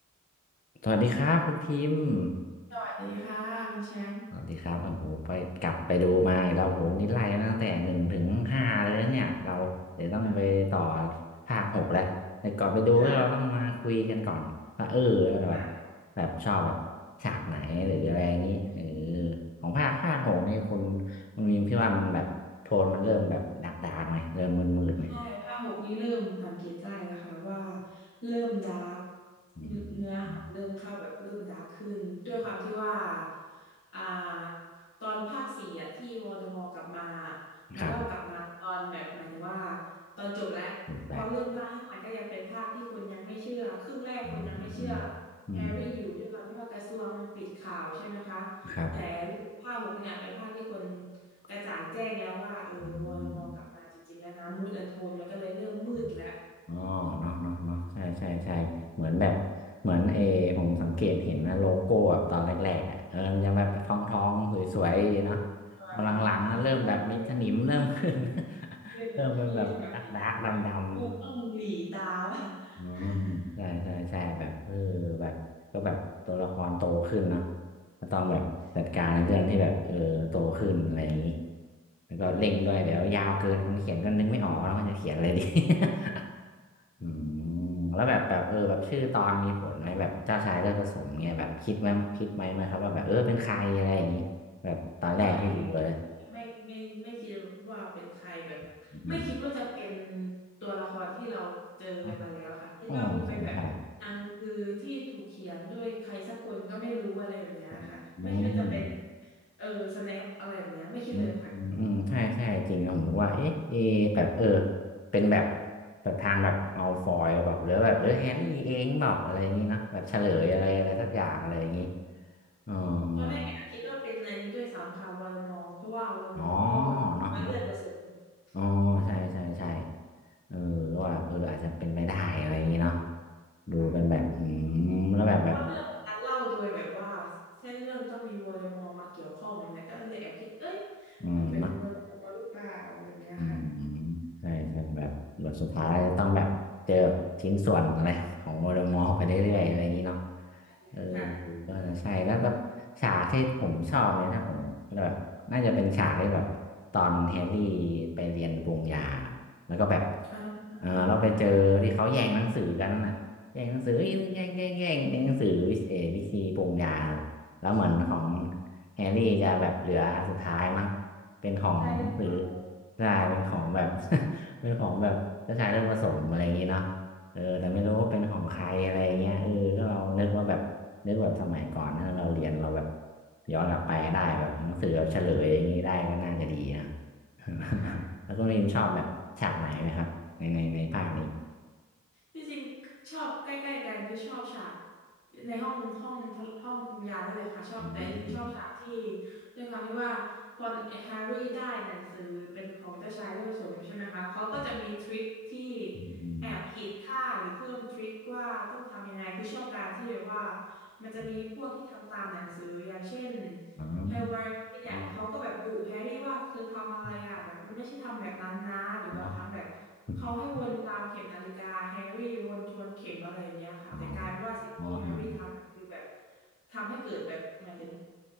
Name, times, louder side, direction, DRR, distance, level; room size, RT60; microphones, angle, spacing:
voice 1, 0.8-2.3 4.3-11.2 11.5-12.1 12.4-14.5 14.8-15.6 16.2-16.8 17.2-19.4 19.6-22.3 22.6-25.1 29.6-30.0 30.3-30.4 37.7-38.0 40.9-41.2 44.2-45.0 45.5-45.8 48.6-48.9 52.8-53.5 56.7-58.7 59.0-59.4 59.8-65.4 65.9-71.0 72.8-75.4 75.7-77.5 78.1-78.5 78.7-81.4 82.1-86.1 87.0-94.2 94.6-96.0 99.0-99.2 102.0-102.1 102.9-103.7 107.8-108.8 111.1-111.3 111.5-114.7 115.1-115.5 116.0-121.9 122.7-123.4 126.4-127.5 128.5-129.9 130.5-133.1 133.7-135.6 141.2-141.7 143.4-146.5 146.9-150.2 150.9-155.2 155.5-156.5 156.9-159.4 159.7-160.1 160.8-163.2 163.5-167.3 167.6-168.5 169.0-170.9 171.4-172.5 173.0-176.9 177.3-180.7 181.0-182.9 183.5-186.9 187.4-188.0 188.3-189.1 189.4-190.1 190.4-191.3 197.8-198.4 206.0-206.6 213.8-214.3 214.9-215.1 219.1-219.3 220.1-220.2 223.9-224.4 224.8-225.3, left 2 dB, 40° left, 4 dB, 0.5 m, -28 dB
voice 2, 2.7-4.2 10.2-10.3 13.0-13.2 15.5-15.6 25.1-29.0 29.6-33.3 33.6-34.5 35.0-40.8 41.1-45.1 45.5-51.1 51.5-56.3 65.8-67.3 68.9-73.3 82.3-82.5 95.2-95.7 96.3-98.6 99.1-100.3 100.6-103.6 104.0-108.9 109.6-111.5 123.1-127.0 127.3-128.1 128.9-129.2 129.5-129.6 133.8-134.0 135.5-137.3 137.6-143.6 150.8-151.4 160.3-161.3 171.7-172.6 187.8-188.0 192.3-192.7 193.0-194.7 195.3-205.9 206.4-213.6 214.1-219.8 220.2-226.0 226.7-227.9, equal, 65° left, -10 dB, 1.8 m, -38 dB
5.1 x 3.4 x 5.5 m, 1.3 s
head